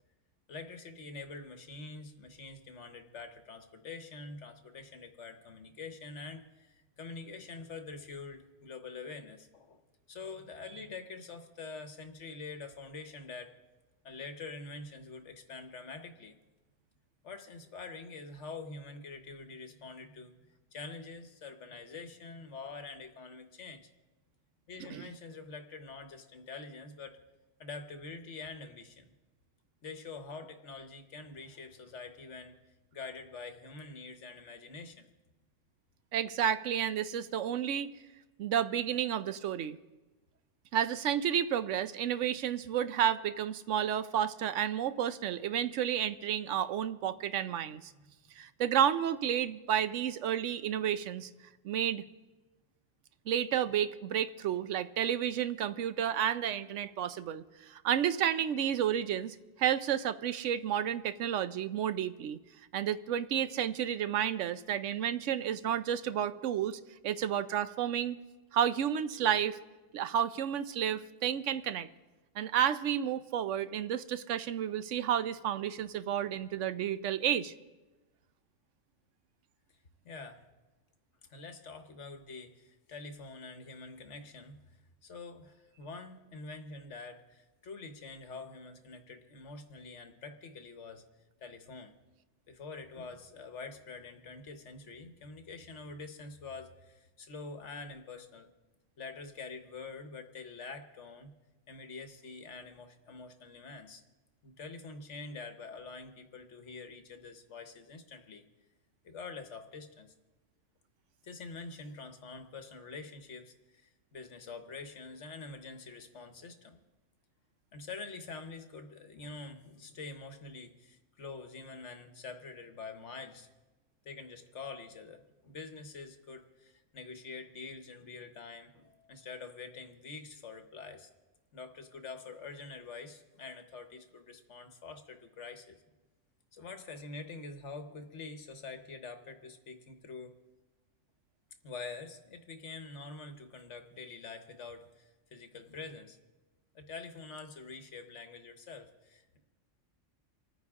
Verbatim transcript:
Electricity enabled machines, machines demanded better transportation, transportation required communication, and communication further fueled global awareness. So, the early decades of the century laid a foundation that uh, later inventions would expand dramatically. What's inspiring is how human creativity responded to challenges, urbanization, war, and economic change. These inventions reflected not just intelligence but adaptability and ambition. They show how technology can reshape society when guided by human needs and imagination. Exactly, and this is the only the beginning of the story. As the century progressed, innovations would have become smaller, faster, and more personal, eventually entering our own pocket and minds. The groundwork laid by these early innovations made later big breakthrough like television, computer, and the internet possible. Understanding these origins helps us appreciate modern technology more deeply. And the twentieth century reminds us that invention is not just about tools, it's about transforming how humans live, how humans live, think, and connect. And as we move forward in this discussion, we will see how these foundations evolved into the digital age. Yeah, and let's talk about the telephone and human connection. So, one invention that truly changed how humans connected emotionally and practically was telephone. Before it was uh, widespread in twentieth century, communication over distance was slow and impersonal. Letters carried word, but they lacked tone, immediacy, and emo- emotional nuance. The telephone changed that by allowing people to hear each other's voices instantly, regardless of distance. This invention transformed personal relationships, business operations, and emergency response system. And suddenly, families could, uh, you know, stay emotionally close even when separated by miles. They can just call each other. Businesses could negotiate deals in real time instead of waiting weeks for replies. Doctors could offer urgent advice, and authorities could respond faster to crises. So, what's fascinating is how quickly society adapted to speaking through wires. It became normal to conduct daily life without physical presence. The telephone also reshaped language itself.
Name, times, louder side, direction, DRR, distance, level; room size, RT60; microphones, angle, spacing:
voice 1, 0.5-9.8 10.1-13.5 14.0-16.3 17.2-20.4 20.7-23.9 24.7-27.2 27.6-29.1 29.8-32.6 32.9-35.1 80.0-80.4 81.3-91.1 91.4-91.9 92.5-98.5 99.0-101.3 101.7-104.0 104.4-108.4 109.0-110.1 111.2-116.8 117.7-123.5 124.0-131.1 131.5-135.8 136.5-140.3 141.6-146.2 146.7-149.4, left 4 dB, 70° left, 7 dB, 1.4 m, -46 dB
voice 2, 36.1-37.9 38.4-39.8 40.7-47.8 48.4-51.3 51.6-52.0 53.3-57.4 57.7-62.4 62.7-68.2 68.5-69.6 69.9-71.9 72.4-77.5, right 9 dB, 75° right, 13 dB, 0.9 m, -31 dB
28.5 x 9.6 x 3.6 m, 1.2 s
omnidirectional pair, 1.3 m